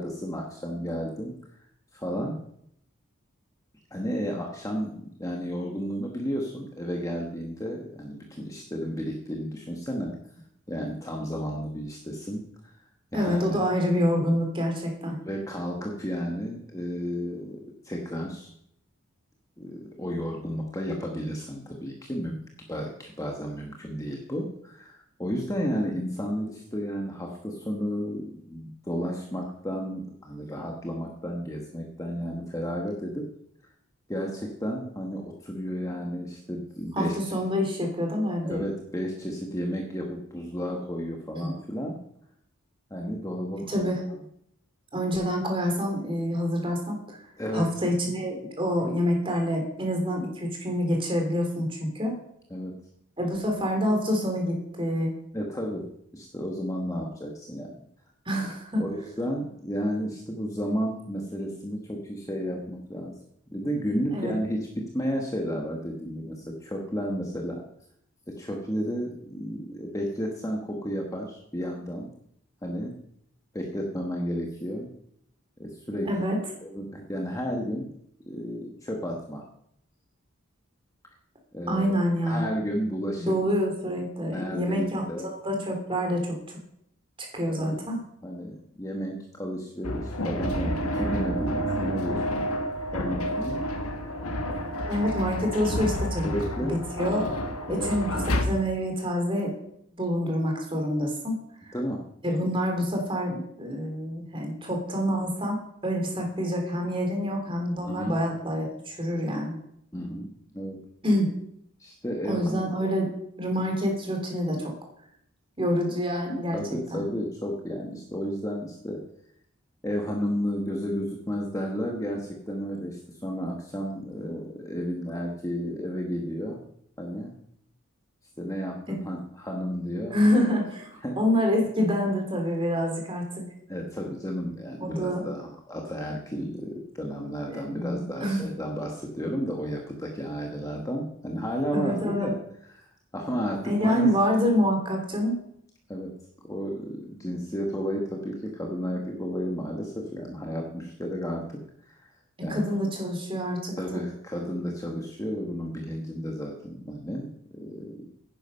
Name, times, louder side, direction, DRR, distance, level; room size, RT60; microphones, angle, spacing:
voice 1, 0.0-1.3 1.9-2.4 3.9-10.1 10.7-13.7 15.2-17.6 17.8-18.5 19.6-22.4 22.7-33.2 34.1-37.3 38.4-41.9 42.9-43.6 44.1-44.2 47.4-47.7 52.5-52.8 55.3-55.8 56.1-57.7 58.8-63.1 63.5-67.6 68.3-72.1 72.6-72.9 73.5-74.9 75.6-77.9 78.3-79.4 81.5-82.0 82.3-83.3 84.3-85.3 87.4-87.8 88.2-92.2 92.9-93.6 96.2-96.8 97.7-97.9 101.7-102.0 106.2-106.3 107.8-108.2 109.9-110.8 111.8-112.6 116.5-119.0 119.8-126.6 127.0-127.3 128.4-130.2 131.0-131.2 133.7-142.4 142.7-142.9 143.1-144.1 144.5-144.6 145.9-146.1 146.4-152.1 152.4-152.9 153.8-158.1, equal, 15° left, 1 dB, 1.3 m, -32 dB
voice 2, 13.1-15.2 36.9-38.6 41.4-41.5 43.6-44.0 44.9-47.2 47.5-52.2 53.2-55.1 58.2-58.8 64.1-64.3 76.0-76.4 81.7-82.4 83.2-86.3 87.2-88.0 94.9-96.3 96.6-97.2 97.7-99.7 100.0-101.7 102.2-109.6 111.0-111.3 112.2-113.1 113.4-114.7 115.6-116.6 116.9-117.0 128.9-129.0 130.1-133.2 134.8-135.3 137.5-138.4 141.7-142.3 143.6-145.4 152.5-153.7, equal, 25° right, 2 dB, 3.1 m, -27 dB
sound 1, 89.8-98.4, equal, 80° left, 1.5 m, -30 dB
10.5 x 10.0 x 5.6 m, 0.71 s
head